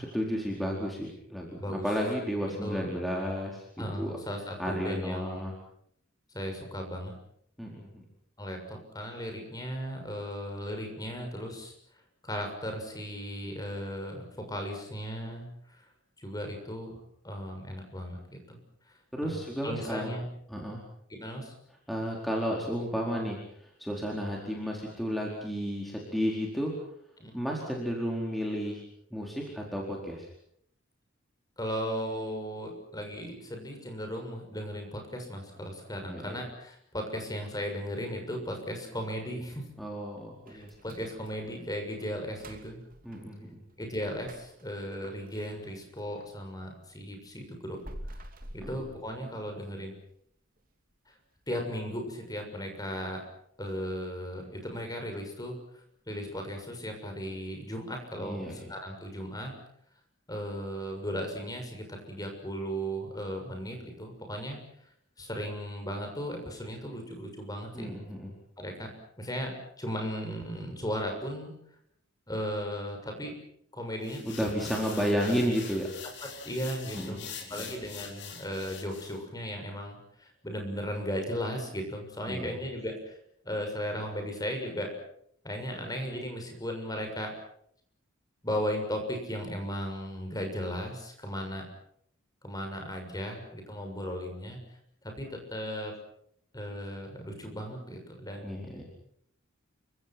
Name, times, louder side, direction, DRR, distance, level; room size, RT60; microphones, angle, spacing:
voice 1, 0.0-4.2 4.6-5.5 7.6-8.0 19.1-20.1 20.5-20.8 21.9-26.8 27.3-28.8 29.1-30.3 36.1-36.3 39.8-40.7 43.0-43.6 48.6-48.8 58.2-58.6 67.7-68.3 74.2-75.9 76.9-77.2 82.3-82.5 98.4-98.8, equal, ahead, -2 dB, 4.5 m, -32 dB
voice 2, 1.6-1.9 2.6-2.9 3.8-5.4 6.3-7.1 8.4-11.7 12.2-15.8 16.2-17.0 17.2-18.6 19.2-19.4 19.6-20.2 21.1-21.5 27.2-27.4 31.6-39.6 40.5-42.8 43.8-47.8 48.1-49.9 51.1-51.2 51.5-53.2 53.6-55.6 56.1-59.5 60.3-64.6 65.2-67.9 68.6-71.5 72.3-73.3 73.7-74.2 74.7-75.3 76.2-83.2 83.4-84.9 85.4-87.3 88.4-91.7 92.4-94.6 95.0-95.9 96.5-98.5, equal, 20° left, 4 dB, 6.8 m, -36 dB
sound 1, 40.5-46.4 46.8-49.6 50.0-50.1 50.6-50.7 51.2-51.5 51.8-51.9 52.5-52.6, right 1 dB, 45° right, 2.8 m, -49 dB
sound 2, 74.0-79.2, left 7 dB, 60° left, 5.4 m, -44 dB
29.0 x 25.5 x 6.1 m, 0.69 s
head